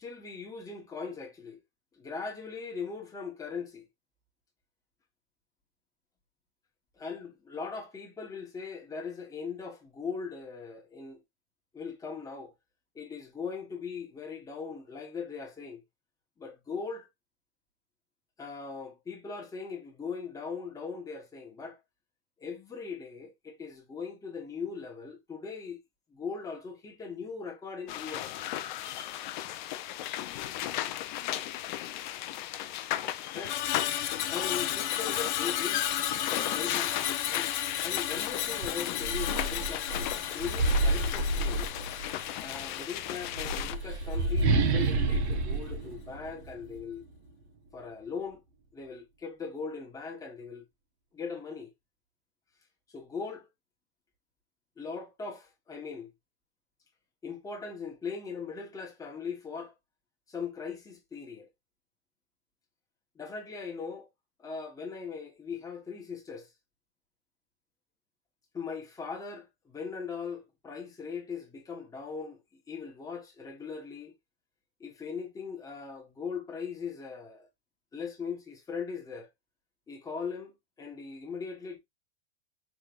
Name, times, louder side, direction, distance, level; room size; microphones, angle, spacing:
voice 1, 0.0-1.6 2.0-3.9 7.0-11.2 11.7-12.5 12.9-15.8 16.4-17.1 18.4-21.8 22.4-25.8 26.1-28.3 33.3-33.5 34.3-35.9 36.3-37.5 37.8-41.7 42.4-47.0 47.7-48.4 48.7-50.6 51.1-51.7 52.9-53.4 54.8-56.1 57.2-59.7 60.3-61.5 63.2-64.1 64.4-66.5 68.5-74.1 74.8-77.5 77.9-79.3 79.9-81.8, left 5 dB, 10° left, 0.9 m, -39 dB
sound 1, 27.9-43.7, left 13 dB, 45° left, 0.5 m, -36 dB
Screech, 33.4-43.8 44.1-44.4, left 11 dB, 85° left, 0.7 m, -34 dB
sound 2, 38.0-38.2 38.6-42.2 43.2-46.8, right 2 dB, 75° right, 1.0 m, -29 dB
4.6 x 3.3 x 2.4 m
supercardioid pair, 150°, 33 cm